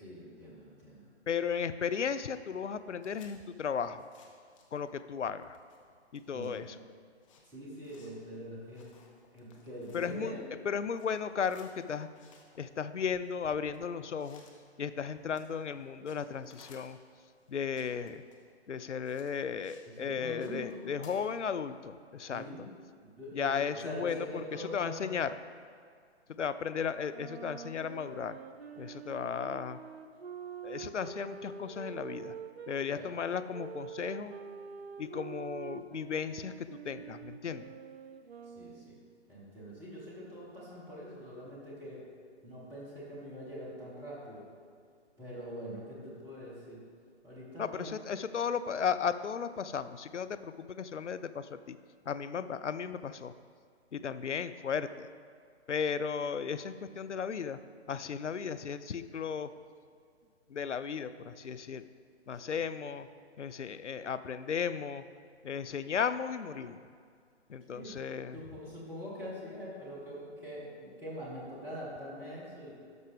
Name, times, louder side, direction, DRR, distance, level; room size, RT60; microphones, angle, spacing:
voice 1, 0.0-1.1 6.3-6.6 7.4-9.0 9.3-10.4 19.8-20.9 22.3-22.7 23.0-25.2 32.8-33.0 38.4-39.0 39.3-42.1 42.4-44.5 45.2-46.9 47.2-47.9 62.4-62.7 67.6-67.9 68.3-72.8, equal, 5° right, -7 dB, 0.8 m, -44 dB
voice 2, 1.3-4.0 4.7-5.6 6.1-6.7 9.9-12.1 12.6-14.4 14.8-17.0 17.5-18.2 18.7-22.4 23.3-24.3 24.6-25.3 26.4-28.4 28.8-29.8 30.6-32.4 32.7-34.3 35.0-37.7 47.6-51.8 52.1-53.3 53.9-55.1 55.7-57.6 57.9-59.5 60.5-61.9 62.3-63.1 63.4-65.0 65.4-66.8 67.5-68.4, left 6 dB, 85° left, 12 dB, 0.5 m, -35 dB
sound 1, 1.8-5.1 5.4-10.5 10.8-19.9 20.2-21.1, left 5 dB, 30° left, 0.9 m, -62 dB
sound 2, 27.0-32.8 33.5-39.0, right 7 dB, 60° right, 0.6 m, -46 dB
12.5 x 5.3 x 3.5 m, 2.1 s
figure-of-eight pair, 135°, 35 cm